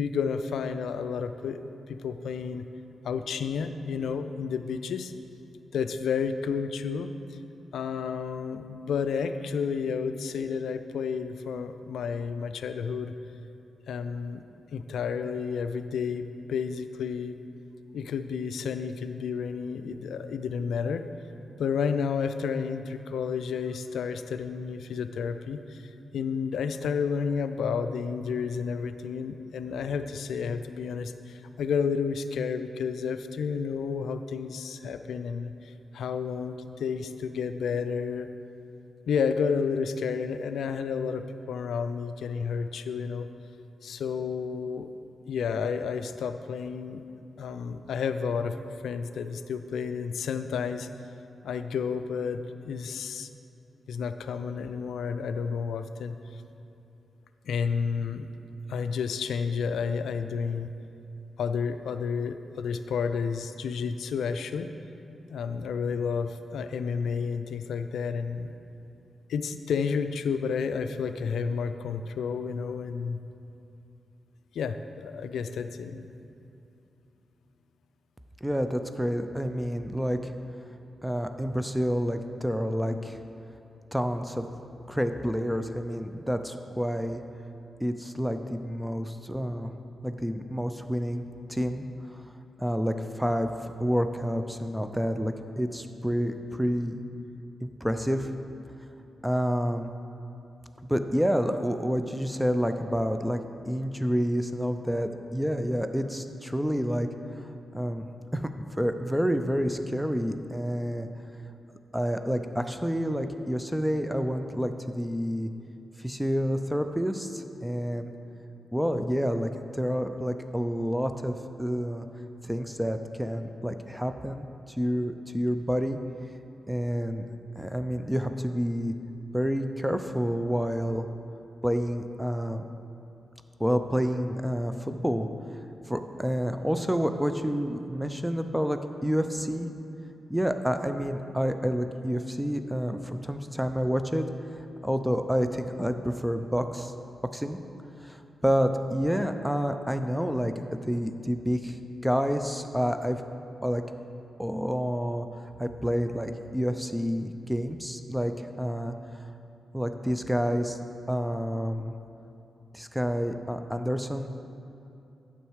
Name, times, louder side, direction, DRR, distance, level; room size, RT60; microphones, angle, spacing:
voice 1, 0.0-2.7 3.0-5.1 5.7-7.1 7.7-13.1 13.9-14.4 14.7-17.4 17.9-21.0 21.6-38.3 39.1-43.3 43.8-44.9 45.3-47.0 47.4-48.6 48.8-50.9 51.4-52.4 52.7-53.3 53.9-56.2 57.5-58.3 58.7-60.7 61.4-64.7 65.3-68.5 69.3-73.2 74.5-76.1, left 6 dB, 80° left, 10 dB, 0.4 m, -31 dB
voice 2, 78.4-80.3 81.0-83.2 83.9-84.5 84.9-87.2 87.8-89.7 90.0-91.9 92.6-97.0 97.6-98.3 99.2-99.9 100.8-103.4 103.6-107.1 107.7-108.1 108.3-111.1 111.9-115.5 116.0-118.1 118.7-122.1 122.4-124.5 124.8-126.0 126.7-127.2 127.6-128.9 129.3-131.1 131.6-132.7 133.6-135.3 135.9-139.7 140.3-144.2 144.8-146.9 147.3-147.6 148.0-153.2 153.6-153.8 154.4-155.3 155.6-158.9 159.7-160.8 161.1-161.9 162.7-164.3, equal, 5° right, 8 dB, 0.6 m, -29 dB
9.1 x 6.5 x 4.8 m, 2.9 s
supercardioid pair, 40°, 0 cm